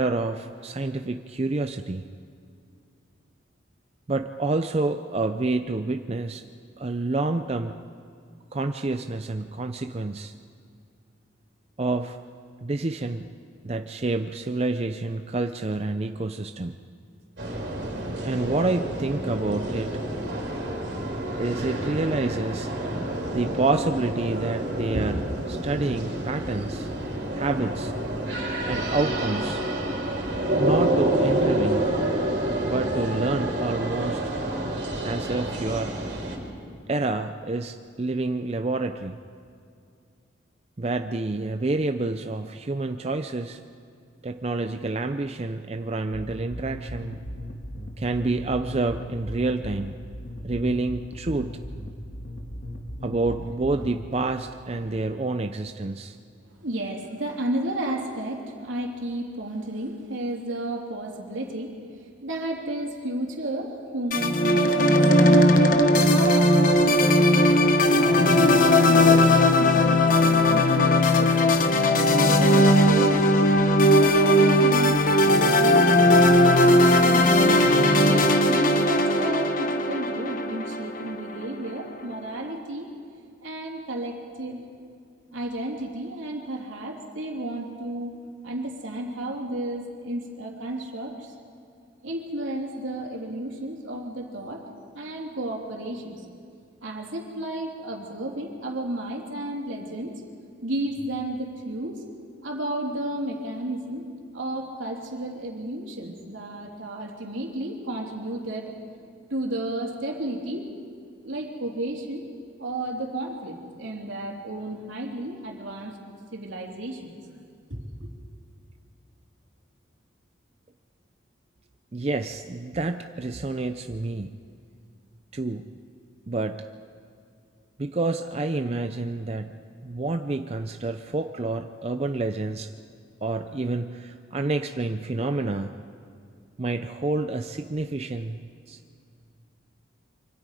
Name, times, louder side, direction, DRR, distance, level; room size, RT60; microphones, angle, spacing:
voice 1, 0.0-2.0 4.1-6.4 6.8-7.8 8.5-10.3 11.8-12.2 12.6-13.3 13.6-16.7 18.2-19.9 21.4-22.7 23.3-25.2 25.5-26.9 27.3-27.9 28.6-29.6 30.6-31.9 32.6-34.3 35.0-35.9 36.9-39.2 40.8-43.6 44.2-47.2 48.0-49.9 50.4-51.6 53.0-56.2 121.9-124.3 125.3-125.7 126.3-126.6 127.8-129.5 129.8-132.7 133.2-135.7 136.6-138.8, right 2 dB, 30° right, 7 dB, 0.5 m, -28 dB
sound 1, 17.4-36.4, right 1 dB, 55° right, 4.0 m, -28 dB
sound 2, 46.1-54.1, left 1 dB, 75° left, 2.1 m, -37 dB
voice 2, 56.6-65.6 66.0-71.6 72.2-73.3 73.9-77.4 78.0-82.9 83.4-84.6 85.3-88.1 88.4-91.3 92.0-94.6 94.9-96.2 96.8-100.2 100.6-102.0 102.4-104.1 104.3-108.7 109.3-110.7 111.2-112.3 112.6-116.0 116.3-117.1 117.7-118.1, right 1 dB, 80° right, 0 dB, 3.1 m, -32 dB
sound 3, 64.1-81.5, left 1 dB, 45° left, 1.0 m, -18 dB
26.0 x 25.0 x 5.0 m, 2.3 s
head